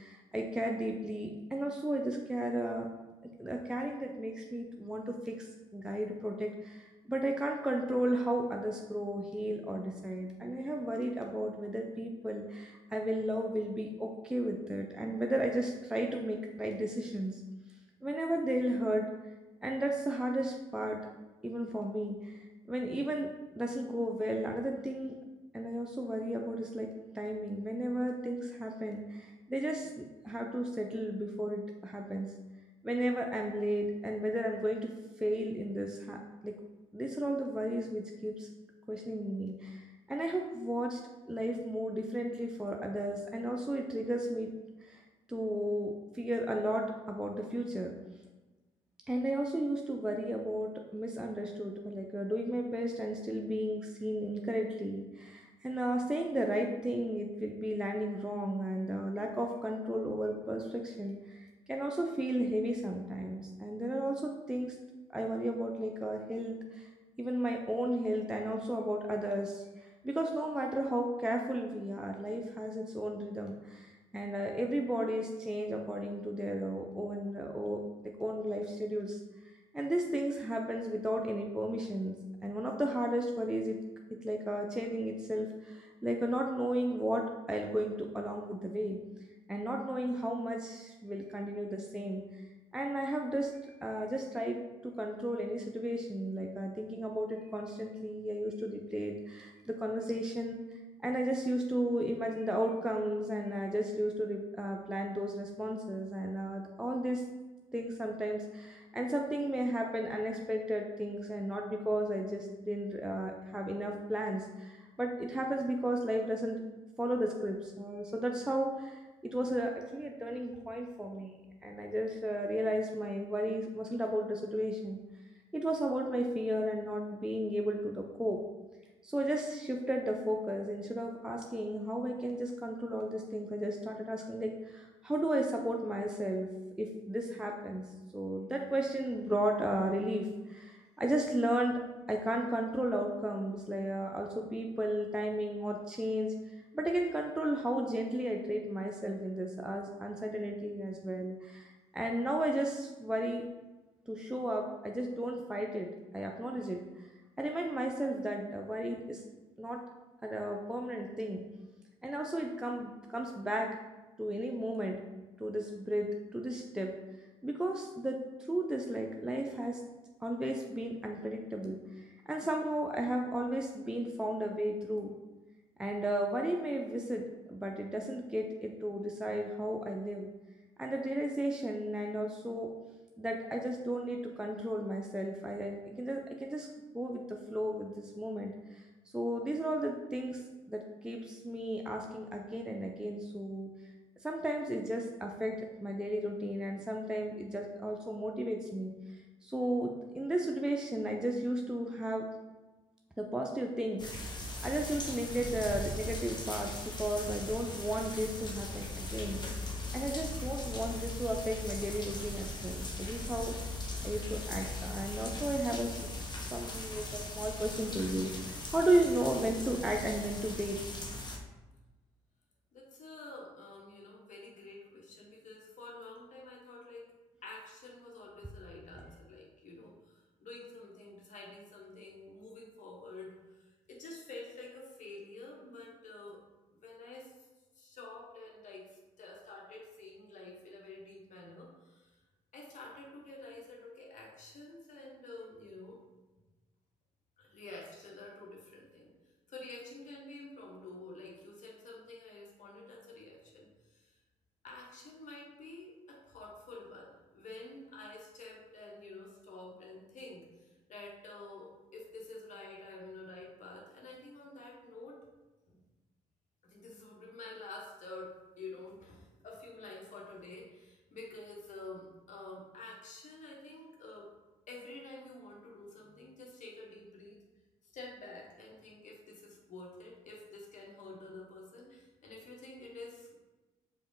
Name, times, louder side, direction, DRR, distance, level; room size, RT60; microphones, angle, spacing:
voice 1, 0.0-2.9 3.2-17.4 18.0-19.1 19.6-21.0 21.4-23.3 23.6-25.2 25.5-32.3 32.8-34.9 35.2-36.2 36.4-36.6 36.9-38.5 38.9-41.0 41.3-44.5 44.8-45.0 45.3-47.9 49.1-64.8 65.1-66.9 67.2-77.8 78.2-79.2 79.7-83.8 84.2-89.0 89.5-92.5 92.7-107.2 107.7-116.6 117.0-121.3 121.6-125.0 125.5-128.4 129.0-136.5 136.8-141.8 142.1-146.3 146.7-153.5 154.1-157.1 157.4-159.2 159.6-159.8 160.2-161.4 162.0-163.7 164.2-165.0 165.4-166.9 167.4-168.2 168.5-169.8 170.2-175.1 175.8-177.2 177.5-180.3 180.8-182.7 183.2-186.7 186.9-188.9 189.1-190.4 190.7-193.7 194.2-199.0 199.4-202.3 203.2-204.4 204.6-209.7 209.9-213.5 214.0-216.0 216.5-220.8, right 1 dB, 5° right, 1 dB, 0.5 m, -34 dB
sound 1, 204.0-221.4, left 1 dB, 30° left, 1.0 m, -39 dB
voice 2, 222.7-227.1 227.4-236.4 236.7-237.5 237.7-242.2 242.5-246.0 247.4-249.1 249.5-254.2 254.6-265.2 265.7-265.8 266.6-274.3 274.7-277.4 277.8-283.4, left 2 dB, 55° left, -1 dB, 1.1 m, -49 dB
4.9 x 2.3 x 3.9 m, 1.1 s
hypercardioid pair, 45°, 16 cm